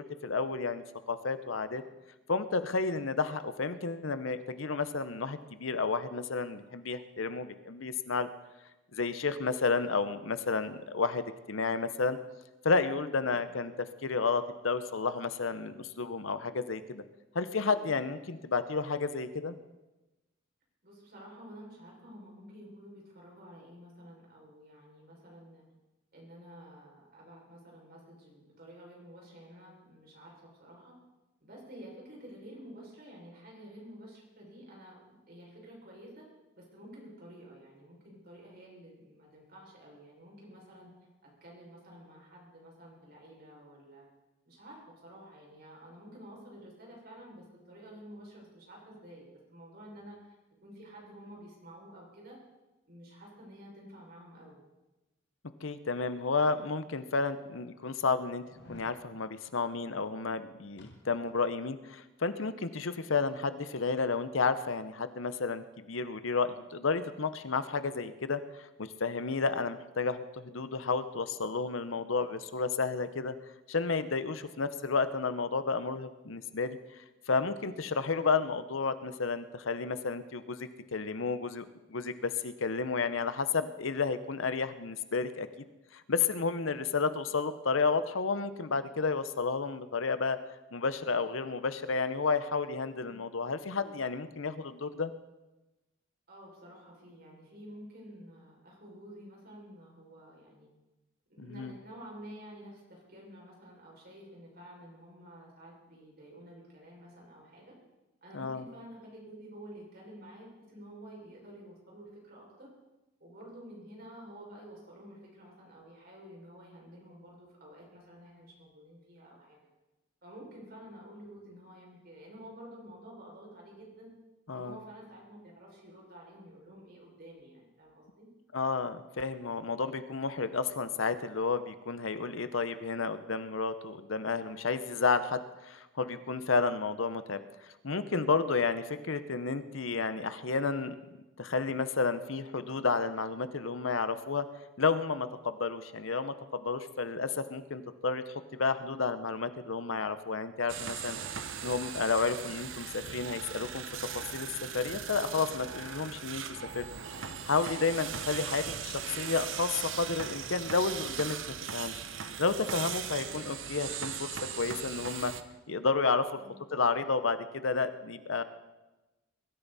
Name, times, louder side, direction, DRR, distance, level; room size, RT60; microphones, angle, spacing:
voice 1, 0.0-1.8 2.3-8.3 8.9-12.2 12.6-13.7 14.0-17.0 17.3-19.5 55.6-58.4 58.7-68.4 68.8-73.3 73.7-76.8 77.3-85.7 85.9-90.4 90.7-95.1 101.4-101.7 108.3-108.6 124.5-124.8 128.5-137.4 137.8-141.0 141.4-144.4 144.8-151.2 151.6-153.8 154.3-154.5 154.7-156.8 157.2-161.4 161.7-162.0 162.4-165.3 165.7-166.4 166.7-168.4, left 4 dB, 85° left, 12 dB, 0.9 m, -31 dB
voice 2, 20.8-25.6 26.1-30.9 31.4-36.3 36.6-40.9 41.2-44.0 44.4-50.4 50.6-52.4 52.9-54.6 74.4-74.6 86.7-86.8 93.0-93.2 96.3-100.7 101.3-107.7 108.2-112.7 113.2-119.6 120.2-124.1 124.5-128.3 151.2-151.3 158.0-158.1 163.2-163.3 166.3-166.6, equal, 50° right, -2 dB, 5.9 m, -50 dB
sound 1, 58.4-59.0 60.8-61.4 61.8-61.9, left 1 dB, 60° left, 2.0 m, -53 dB
sound 2, 150.7-165.4, right 8 dB, 80° right, 0.9 m, -39 dB
22.5 x 13.5 x 4.2 m, 1.0 s
head